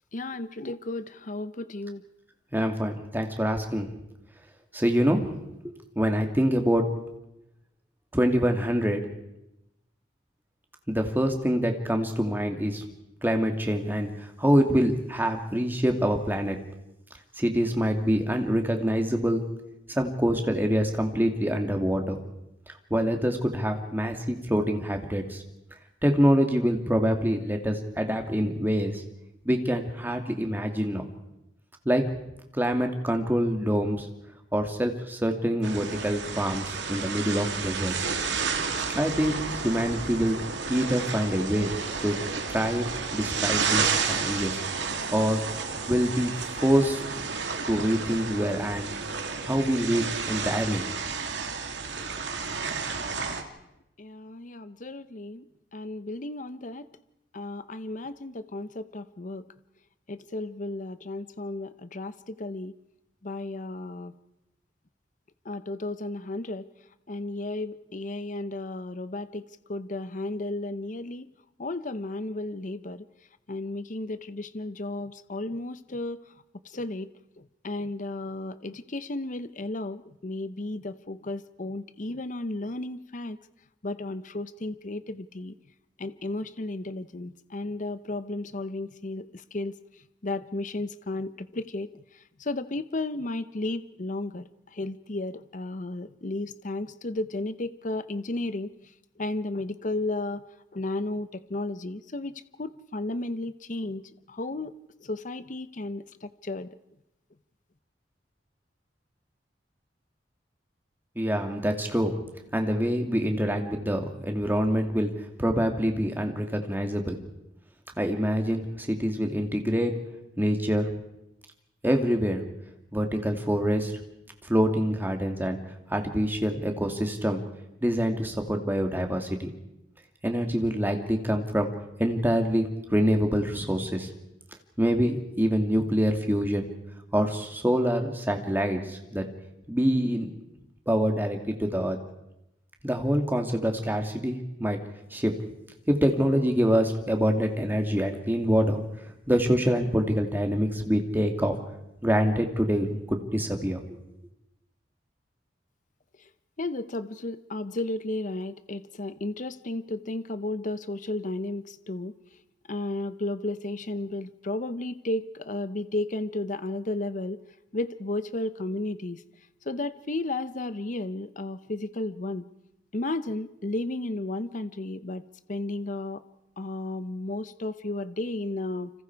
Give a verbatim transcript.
Yeah, I'm pretty good. How about you? Yeah, I'm fine. Thanks for asking. So, you know, when I think about twenty-one hundred, the first thing that comes to mind is climate change and how it will have reshaped our planet. Cities might be unrecognizable, some coastal areas completely underwater, while others could have massive floating habitats. Technology will probably let us adapt in ways we can hardly imagine now, like climate control domes or self sustaining vertical farms in the middle of deserts. I think humanity will either find a way to thrive despite these challenges or will be forced to rethink where and how we live entirely. Yeah, yeah, absolutely. And building on that, uh, I imagine the concept of work itself will uh, transform uh, drastically by uh, uh, two thousand one hundred, and A I, A I and uh, robotics could uh, handle uh, nearly all the manual labor and making the traditional jobs almost uh, obsolete. And uh, education will allow maybe the focus won't even on learning facts but on fostering creativity and emotional intelligence and uh, problem solving skills that machines can't replicate. So the people might live longer, healthier uh, lives thanks to the genetic uh, engineering and the medical uh, nanotechnology, so which could fundamentally change how society can structured. Yeah, that's true. And the way we interact with the environment will probably be unrecognizable. I imagine cities will integrate nature everywhere, vertical forest, floating gardens, and artificial ecosystem designed to support biodiversity. Energy will likely come from entirely renewable resources, maybe even nuclear fusion or solar satellites that beam power directly to the earth. The whole concept of scarcity might shift. If technology gives us abundant energy and clean water, the social and political dynamics we take of granted today could disappear. Yeah, that's abso- absolutely right. It's uh, interesting to think about the social dynamics too. Uh, globalization will probably take uh, be taken to the another level with virtual communities, so that feel as the real uh, physical one. Imagine living in one country but spending uh, uh, most of your day in uh,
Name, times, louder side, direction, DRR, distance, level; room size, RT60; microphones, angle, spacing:
voice 1, 0.1-2.0 54.0-55.5 55.7-56.9 57.3-59.5 60.1-62.7 63.2-64.1 65.4-66.7 67.1-71.3 71.6-73.0 73.5-76.2 76.6-83.4 83.8-85.5 86.0-89.7 90.2-92.0 92.4-98.7 99.2-100.4 100.7-102.3 102.6-104.7 105.0-106.7 156.6-162.2 162.7-167.4 167.7-169.2 169.7-172.4 172.9-175.2 175.5-176.2 176.6-178.9, left 2 dB, 45° left, 13 dB, 0.8 m, -33 dB
voice 2, 2.5-3.9 4.7-5.3 5.6-6.9 8.1-9.0 10.9-12.8 13.2-16.6 17.4-19.4 19.9-22.2 22.7-25.4 26.0-29.0 29.4-31.0 31.8-32.0 32.5-34.1 34.5-38.1 38.9-40.4 40.7-41.7 42.0-42.1 42.5-42.9 43.1-44.6 45.1-45.4 45.9-46.3 46.6-47.0 47.7-48.9 49.4-50.8 111.2-112.2 112.5-117.2 118.0-119.9 120.4-120.9 121.8-122.4 122.9-123.9 124.4-125.6 125.9-127.4 127.8-129.5 130.2-131.7 132.0-134.1 134.8-136.7 137.1-139.2 139.7-140.3 140.9-142.0 142.8-144.8 145.1-145.3 145.9-148.8 149.3-151.6 152.0-153.8, equal, 10° right, 4 dB, 2.4 m, -25 dB
sound 1, 35.6-53.4, right 5 dB, 75° right, 2.5 m, -31 dB
29.0 x 26.0 x 4.7 m, 0.88 s
head